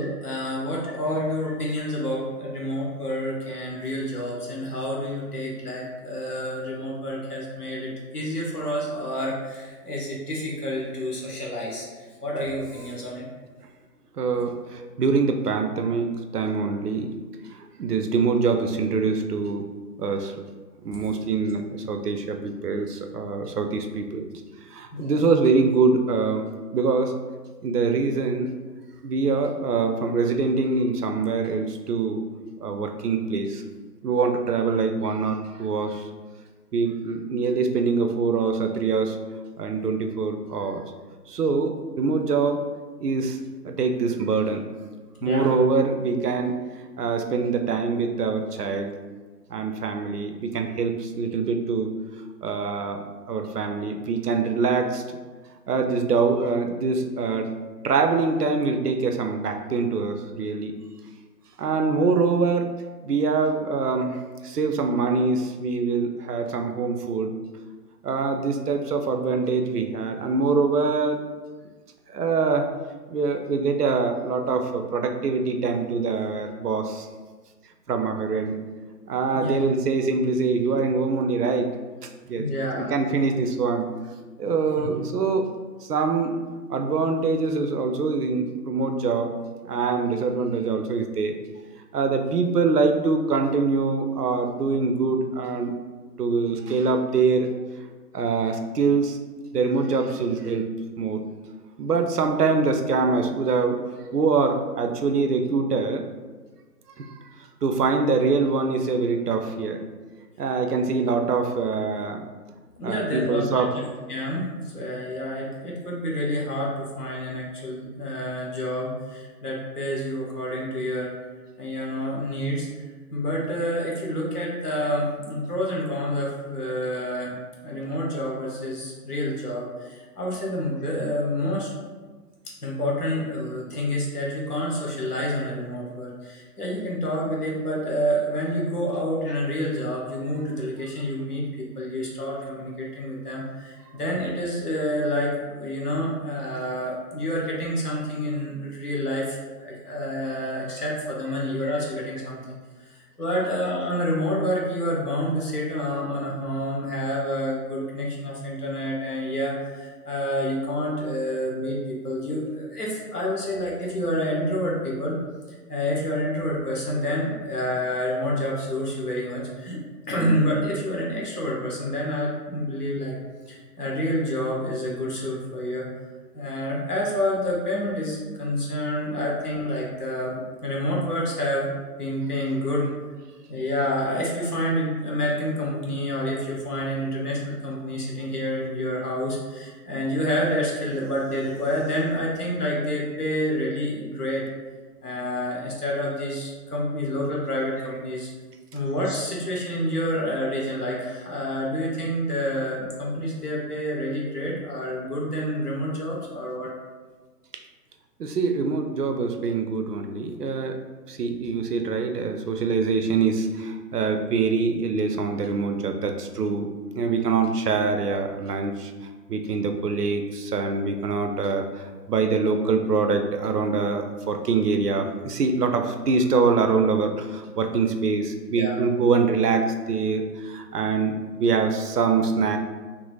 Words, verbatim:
Uh, what are your opinions about remote work and real jobs, and how do you take like uh, remote work has made it easier for us, or is it difficult to socialize? What are your opinions on it? Uh, During the pandemic time only, this remote job is introduced to us, mostly in South Asia peoples, uh, Southeast peoples. This was very good uh, because the reason we are uh, from residenting in somewhere else to a working place. We want to travel like one or two hours. We nearly spending a four hours or three hours and twenty-four hours. So remote job is uh, take this burden. Yeah. Moreover, we can uh, spend the time with our child and family. We can help little bit to uh, our family. We can relax. Uh, this dow- uh, this uh, traveling time will take uh, some back pain to us really, and moreover we have um, saved some monies. We will have some home food. Uh, these types of advantage we had, and moreover uh, we, we get a lot of uh, productivity time to the boss from our end. Uh, they will say simply say you are in home only, right? Yes, we Yeah. can finish this one. Uh, so some advantages is also in remote job, and disadvantage also is there. Uh, the people like to continue uh, doing good and to scale up their uh, skills. The remote job skills help more, but sometimes the scammers who, the, who are actually recruiter to find the real one is a very tough here. Uh, I can see a lot of uh, uh, Yeah, there's people all kinds of of scam. So uh, yeah, it, it could be really hard to find an actual uh, job that pays you according to your uh, you know needs. But uh, if you look at the pros and cons of uh, a remote job versus real job, I would say the m- uh, most important uh, thing is that you can't socialize on a remote work. Yeah, you can talk with it, but uh, when you go out in a real job, you move to the location, you meet people, you start communicating with them, then it is uh, like you know uh, you are getting something in real life, uh, except for the money you are also getting something. But uh, on a remote work, you are bound to sit uh, on a home, have a good connection of internet, and yeah, uh, you can't uh, meet people. You, if I would say, like if you are an introvert people, uh, if you are an introvert person, then uh, remote job suits you very much. But if you are an extrovert person, then I believe like a real job is a good suit for you. Uh, as far as the payment is concerned, I think like the remote works have been paying good. Yeah, if you find an American company or if you find an international company sitting here in your house and you have that skill but they require, then I think like they pay really great uh, instead of these companies, local private companies. What situation in your uh, region? Like, uh, do you think the companies there pay really great or good than remote jobs or what? You see, remote job is paying good only. Uh, see, you said right. Uh, socialization is uh, very less on the remote job. That's true. Uh, we cannot share uh, lunch between the colleagues, and we cannot uh, buy the local product around a working area. See, lot of tea stall around our working space. We Yeah. will go and relax there, and we have some snack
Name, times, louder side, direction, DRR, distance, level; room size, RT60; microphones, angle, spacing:
voice 1, 0.0-13.3 24.9-25.2 45.2-45.5 79.3-79.6 82.4-82.9 84.8-85.0 112.8-113.8 114.1-121.1 121.6-122.7 123.1-131.7 132.6-165.2 165.7-169.8 170.1-173.2 173.5-175.9 176.3-182.9 183.5-194.4 195.0-198.3 198.7-206.7 228.5-228.8, equal, 65° left, -3 dB, 1.1 m, -28 dB
voice 2, 14.2-17.1 17.8-19.7 20.0-20.3 20.8-24.3 24.7-26.5 26.7-27.1 27.6-28.5 29.0-32.2 32.6-33.6 34.0-36.1 36.7-39.2 39.6-40.8 41.3-42.7 43.0-43.4 43.6-44.7 45.2-46.6 47.0-48.9 49.5-51.9 52.4-55.0 55.7-57.5 57.8-60.7 61.6-62.7 63.0-64.2 64.4-67.3 68.0-71.2 72.1-72.7 73.1-77.1 77.9-78.6 79.1-81.7 82.3-82.5 82.7-83.9 84.4-85.5 85.8-86.4 86.7-89.3 89.6-91.3 91.9-95.7 96.2-97.5 98.1-99.2 99.5-101.2 101.8-103.8 104.1-106.1 107.0-107.1 107.6-109.8 110.4-112.3 112.8-113.7 208.2-210.8 211.1-218.9 219.3-232.6, right 4 dB, 70° right, 5 dB, 0.5 m, -24 dB
4.0 x 2.9 x 2.3 m, 1.3 s
figure-of-eight pair, 145°, 49 cm